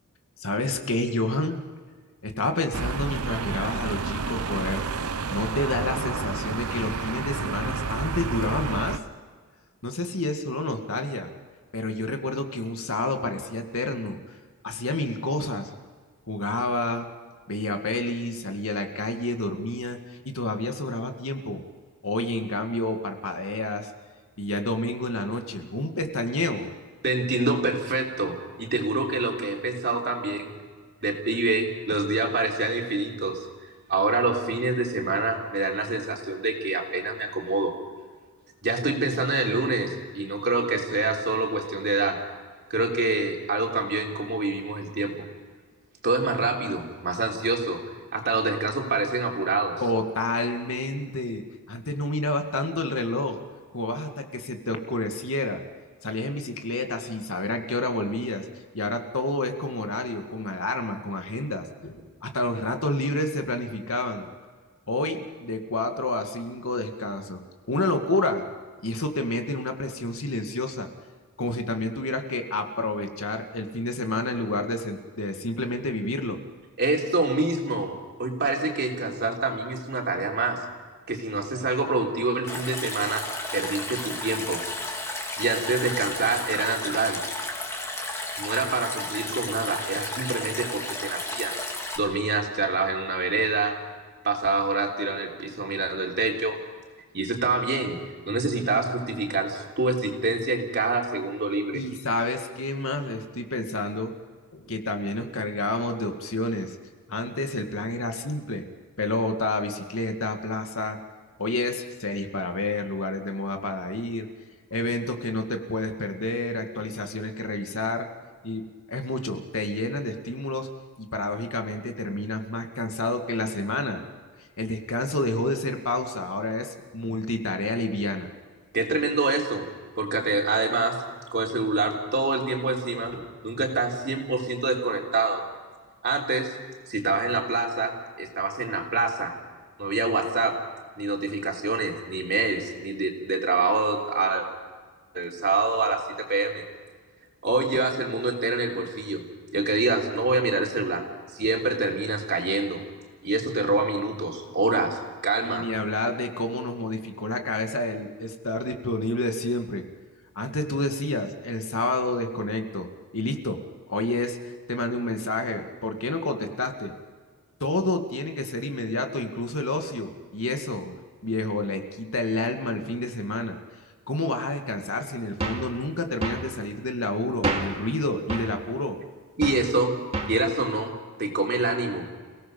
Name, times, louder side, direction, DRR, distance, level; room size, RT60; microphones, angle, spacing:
voice 1, 0.4-1.6 2.2-4.9 5.3-9.0 9.8-11.3 11.7-14.2 14.6-15.7 16.3-17.1 17.5-21.6 22.0-23.9 24.4-26.7 49.8-51.4 51.7-53.4 53.7-55.6 56.0-58.5 58.7-64.3 64.9-67.4 67.7-68.5 68.8-70.9 71.4-76.4 101.7-104.1 104.5-106.8 107.1-108.7 109.0-111.0 111.4-114.3 114.7-118.1 118.4-120.7 121.0-124.0 124.6-128.3 155.4-159.8 160.4-162.9 163.1-163.6 163.9-164.4 164.7-166.9 167.6-171.0 171.2-173.6 174.1-179.0, left 2 dB, 65° left, 5 dB, 2.0 m, -29 dB
sound 1, 2.7-9.0, right 4 dB, 80° right, 0.9 m, -30 dB
voice 2, 27.0-30.5 31.0-37.7 38.6-42.2 42.7-45.3 46.0-47.8 48.1-49.8 76.8-80.6 81.1-83.3 83.5-84.6 85.4-87.2 88.4-91.5 92.0-93.8 94.2-96.6 97.1-98.0 98.3-101.8 128.7-129.7 130.0-131.0 131.3-135.4 136.0-136.6 136.9-139.3 139.8-140.6 141.0-144.5 145.1-146.0 146.3-146.6 147.4-149.3 149.5-151.0 151.3-152.8 153.2-155.7 179.4-182.1, right 3 dB, 50° right, 1 dB, 3.4 m, -26 dB
Stream, 82.5-92.0, left 2 dB, 10° left, 2.5 m, -33 dB
sound 2, 175.4-175.7 176.2-176.5 177.4-177.8 178.3-178.6 179.4-179.7 180.1-180.4, right 2 dB, 30° right, 2.4 m, -28 dB
29.0 x 18.0 x 5.5 m, 1.5 s
head